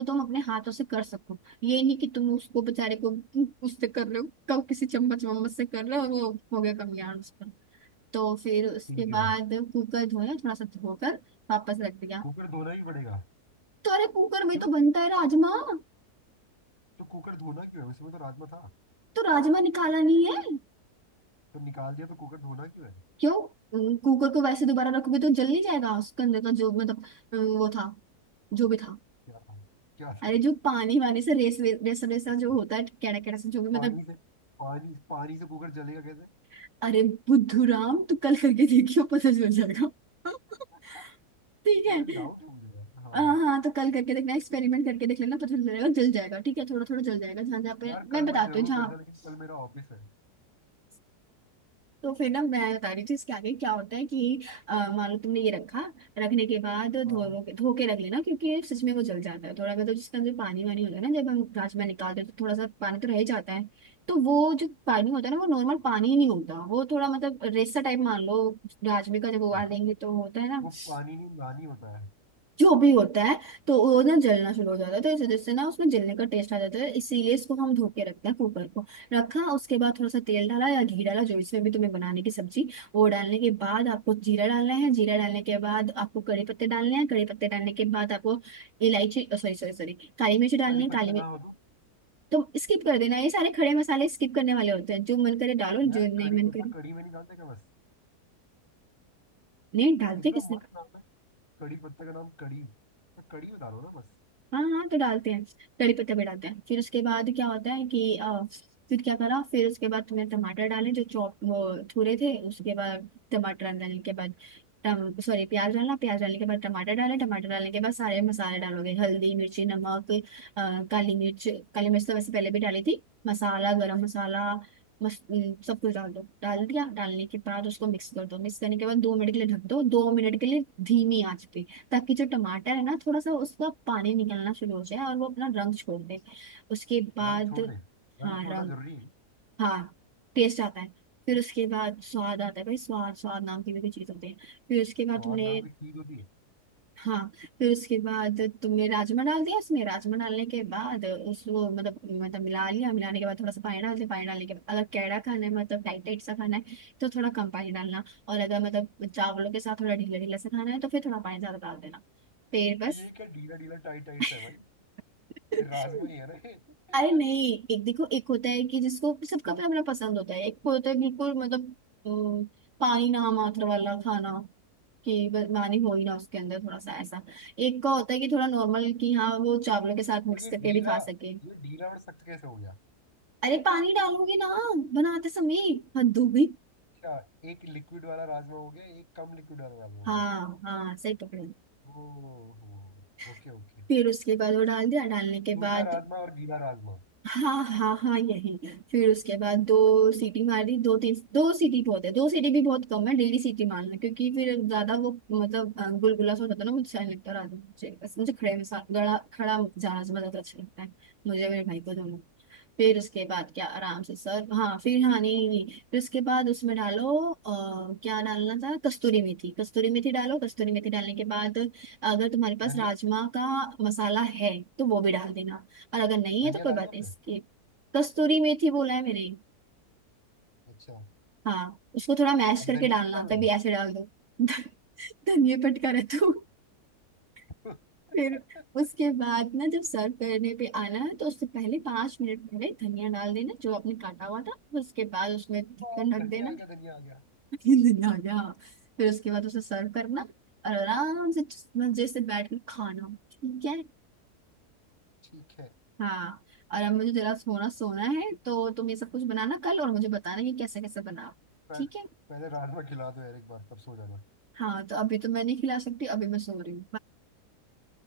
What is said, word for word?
तुम अपने हाथों से कर सको। ये नहीं कि तुम उसको बेचारे को उससे कर रहे हो, कब किसी चम्मच वम्मच से कर रहे हो और वो हो गया कल्याण उसका। तो फिर उसके ठीक है। बाद कुकर धोया, थोड़ा सा धोकर वापस रख दिया। कुकर धोना ही पड़ेगा? तो अरे कुकर में तो बनता है राजमा। तो कुकर धोना क्यों है, उसमें तो राजमा था। तो राजमा निकाला नहीं है? तो निकाल दिया तो कुकर धोना क्यों है? क्यों? अम, कुकर को वैसे दोबारा रखोगे तो जल नहीं जाएगा उसके अंदर का जो मतलब अम, वो था, जो भी था। क्या था? क्या था? अरे जो पानी वानी से रेस रेसा रेसा जो होता है, केड़ा केड़ा से जो भी मतलब। पानी से पानी पानी से कुकर जलेगा कैसे? अरे बुद्धू राम, तू कल करके देखियो, पता चल जाएगा। ठीक है। डाउट है मुझे यार। हाँ हाँ। हाँ, तो कल करके देखना, एक्सपेरिमेंट करके देख लेना, पता चल जाएगा, जल जाएगा। ठीक है, थोड़ा थोड़ा जल जाएगा जहाँ जहाँ पे यार मैं कल तो बताती हूँ जरूर जहाँ। करना, लेकिन कल मेरा ऑफिस है। तो फिर ना मैं बता रही थी इसके आगे क्या होता है कि अ, मान लो तुमने ये रखा, रखने के बाद धो हाँ। धो के रख लेना, क्योंकि सच में वो जल जाता है थोड़ा। अगर तो जिसके अंदर पानी वानी होता है ना, जब हम राजमा निकालते हैं तो थोड़ा सा पानी तो रह ही जाता है। तो वो जो पानी होता है ना, वो नॉर्मल पानी ही नहीं होता, वो थोड़ा मतलब रेसा टाइप मान लो। राजमे का जब उबालेंगे तो होता है ना, वो पानी नहीं नानी होता है। जो भी होता है, तो वो ना जलना शुरू हो जाता है। तो इस वजह से ना उसमें जलने का टेस्ट आ जाता है, इसीलिए इसको हम धो के रखते हैं कुकर को। रखा, उसके बाद थोड़ा सा तेल डाला या घी डाला, जो इसमें भी तुम्हें बनाने की सब्जी। वो डालने के बाद आपको जीरा डालना है, जीरा डालने के बाद आपको कड़ी पत्ते डालने हैं, कड़ी पत्ते डालने के बाद आपको इलायची, सॉरी सॉरी सॉरी काली मिर्च डालनी कड़ी है, काली पत्ते ना मिर्च। हो तो? तो स्किप कर देना, ये सारे खड़े मसाले स्किप करने वाले होते हैं, जो मन करे डालो, जो यार नहीं कड़ी मन पत्ता करे कड़ी में नहीं डालते क्या बस? नहीं डालते, इतना किसने मस्त नाम है, कड़ी पत्ता का नाम कड़ी, तो कड़ी में डालो ना बस। हाँ हाँ, तो डालते हैं, कड़ी पत्ते भी डालते हैं। फिर उसके बाद क्या होता है कि अ, फिर क्या करा, फिर उसके बाद तुमने टमाटर डाले जो चॉप वो थुरे थे। उसके बाद टमाटर डालने के बाद टम सॉरी प्याज डालना, प्याज डालने के बाद टमाटर डाले, टमाटर डालने के बाद सारे मसाले डालोगे, हल्दी मिर्ची नमक, अ, काली मिर्च। काली मिर्च तो वैसे पहले भी डाली थी, मसाला गरम मसाला, मस, अम, सब कुछ डाल दो। डाल दिया, डालने के बाद उसको मिक्स कर दो। मिक्स करने के बाद दो मिनट के लिए ढक दो, दो मिनट के लिए धीमी आंच पे, ताकि जो टमाटर है ना थोड़ा सा उसका पानी निकलना शुरू हो जाए और वो अपना रंग छोड़ दे। उसके रंग बाद, छोड़ दे? रंग हाँ छोड़ना रंग, जरूरी है? हाँ, टेस्ट आता है। फिर उसके बाद स्वाद आता है भाई, स्वाद स्वाद नाम की भी कोई चीज होती है। फिर उसके बाद स्वाद तुमने, नाम की चीज होती है? हाँ, फिर उसके बाद तुमने राजमा डाल दिया उसमें। राजमा डालने के बाद उसको मतलब मतलब मिला लिया। मिलाने के बाद थोड़ा सा पानी डाल दिया। पानी डालने के बाद अगर कैड़ा खाना है, मतलब टाइट टाइट सा खाना है, तो थोड़ा कम पानी डालना। और अगर मतलब चावलों के साथ थोड़ा ढीला ढीला सा खाना है, तो फिर थोड़ा पानी ज्यादा डाल देना। फिर बस। ये क्या ढीला ढीला टाइट टाइट सा है भाई? ये राजमा ही है ना ये? अरे नहीं, एक देखो, एक होता है कि जिसको सबका अपना अपना पसंद होता है, एक होता है बिल्कुल मतलब अम, पानी ना मात्र वाला खाना, कि बस पानी हो ही ना उसके अंदर थोड़ा सा ऐसा। एक का होता है कि थोड़ा नॉर्मल, कि हाँ वो चावलों के साथ और मिक्स ये करके भी ढीला, खा सके। ये ढीला और सख्त कैसे हो गया? अरे पानी डालोगे ना बनाते समय, हद हो गई। अच्छा, एक लिक्विड वाला राजमा हो गया, एक कम लिक्विड वाला राजमा हो गया। हाँ हाँ, सही पकड़े। ओहो। Okay okay. फिर उसके बाद वो डाल दिया, डालने के सूखा बाद, राजमा और गीला राजमा? हाँ हाँ हाँ यही। फिर उसके बाद दो सीटी मार दी, दो तीन, दो सीटी बहुत है, दो सीटी भी बहुत कम है, डेली सीटी मारना, क्योंकि फिर ज्यादा वो मतलब अ, गुलगुला सा हो जाता है ना, मुझे अच्छा नहीं लगता राजमा। मुझे बस मुझे खड़े में सा गड़ा खड़ा जाना ज्यादा अच्छा लगता है, मुझे मेरे भाई को दोनों। फिर उसके बाद क्या, आराम से सर, हाँ फिर, हाँ नहीं नहीं, फिर उसके बाद उसमें डालो आ, क्या डालना था, कस्तूरी मेथी। कस्तूरी मेथी डालो। कस्तूरी मेथी डालने के बाद अगर तुम्हारे पास धनिया? राजमा का मसाला है तो वो भी डाल देना, और अगर नहीं है तो धनिया कोई बात डालना नहीं, उसमें? इसकी। कस्तूरी मेथी बोला है मैंने। अच्छा। हाँ, उसको थोड़ा मैश अब करके धनिया नहीं डालना, डालना? तभी ऐसे डाल दो। धनिया पटका रहे तू। फिर उसके बाद ना जब सर्व करने पे आना है, तो उससे पहले पांच मिनट पहले धनिया डाल देना जो आपने काटा हुआ था। उसके बाद उसमें ओ, ढक्कन ढक धनिया आ देना। गया, धनिया आ गया। धनिया आ गया, हाँ। फिर उसके बाद उसे सर्व करना और आराम से मजे से बैठ कर खाना। ठीक है। ठीक है। हाँ, और अब मुझे जरा सोना सोना है, तो तुम ये सब कुछ बनाना कल और मुझे बताना कि कैसे कैसे बना। पह- ठीक है। पहले राजमा खिला दो यार एक बार, तब सो जाना। हाँ, तो अभी तो मैं नहीं खिला सकती, अभी मैं सो रही हूँ।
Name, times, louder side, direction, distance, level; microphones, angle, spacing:
voice 1, 0.0-7.5 8.1-11.2 11.5-12.2 13.8-15.8 19.1-20.6 23.2-27.9 28.5-29.0 30.2-34.0 36.6-39.9 40.2-40.4 40.8-41.1 41.6-42.3 43.1-48.9 52.0-70.9 72.6-91.2 92.3-96.7 99.7-100.6 104.5-105.5 105.8-108.6 108.9-124.7 125.0-137.7 138.2-138.7 139.6-139.9 140.3-140.9 141.3-145.7 147.0-162.0 162.5-162.9 164.2-164.5 165.5-166.1 166.9-171.7 172.0-172.5 172.8-174.5 175.0-181.4 183.4-186.6 190.1-191.5 193.2-193.4 193.9-195.9 197.2-210.9 211.2-212.2 212.5-227.4 227.9-229.4 231.4-234.1 234.4-234.7 235.0-236.4 238.1-238.4 238.7-246.6 247.6-250.3 250.6-253.2 253.4-253.9 256.0-256.4 256.7-261.3 261.8-262.1 264.6-267.0, right 6 dB, 50° right, 1.4 m, -27 dB
voice 2, 8.9-9.3 12.2-13.3 14.5-14.7 17.0-18.7 21.5-23.0 29.3-29.6 30.0-30.4 33.7-34.2 34.6-36.3 40.7-41.0 41.9-43.3 47.8-50.1 57.0-57.4 69.5-69.7 70.6-72.1 90.7-91.6 95.8-97.6 100.2-101.0 101.6-102.7 103.2-104.1 137.2-137.8 138.2-139.1 141.3-141.4 145.2-146.3 162.8-164.6 165.6-167.2 180.3-181.1 181.4-182.8 187.0-190.1 191.8-193.9 195.5-197.0 222.6-222.9 226.4-227.1 230.7-231.1 232.6-233.5 237.6-237.8 238.1-238.6 245.8-247.2 255.3-255.7 261.7-261.9 262.3-264.2, left 1 dB, 30° left, 7.2 m, -39 dB
omnidirectional pair, 1.7 m